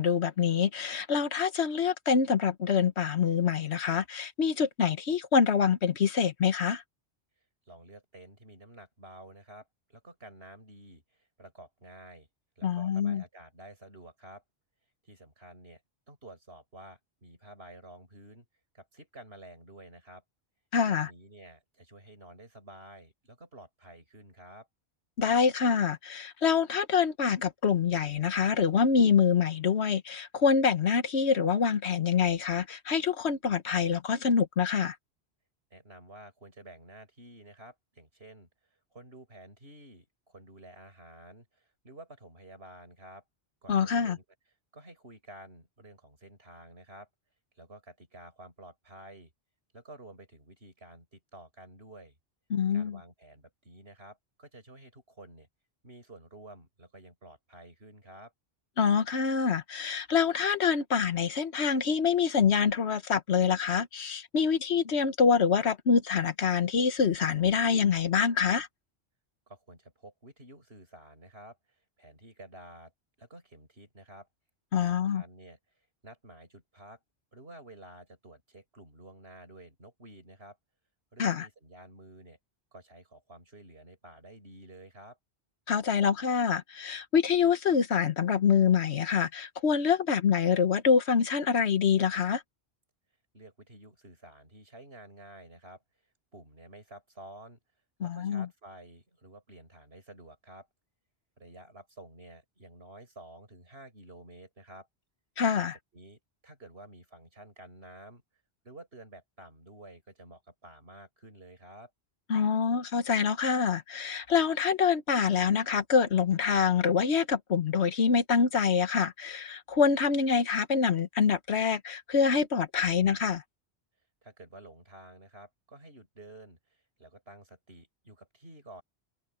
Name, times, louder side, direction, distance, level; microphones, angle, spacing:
voice 1, 0.0-6.8 12.6-13.2 20.7-21.1 25.2-35.0 43.7-44.2 52.5-53.0 58.8-68.7 74.7-75.2 81.2-81.5 85.7-92.4 98.0-98.5 105.4-105.7 112.3-123.4, left 6 dB, 80° left, 1.4 m, -26 dB
voice 2, 7.6-12.3 12.6-14.4 15.0-15.8 16.1-18.4 18.7-20.2 20.9-24.7 35.7-43.2 43.6-44.2 44.7-47.1 47.5-49.3 49.7-52.1 52.7-55.5 55.8-58.3 69.5-72.9 73.2-74.3 74.8-77.0 77.3-80.6 81.1-82.4 82.7-85.2 93.3-95.8 96.3-97.6 98.0-100.7 101.4-104.9 105.5-108.2 108.6-111.9 124.2-128.8, right 1 dB, 70° right, 6.7 m, -51 dB
omnidirectional pair, 1.1 m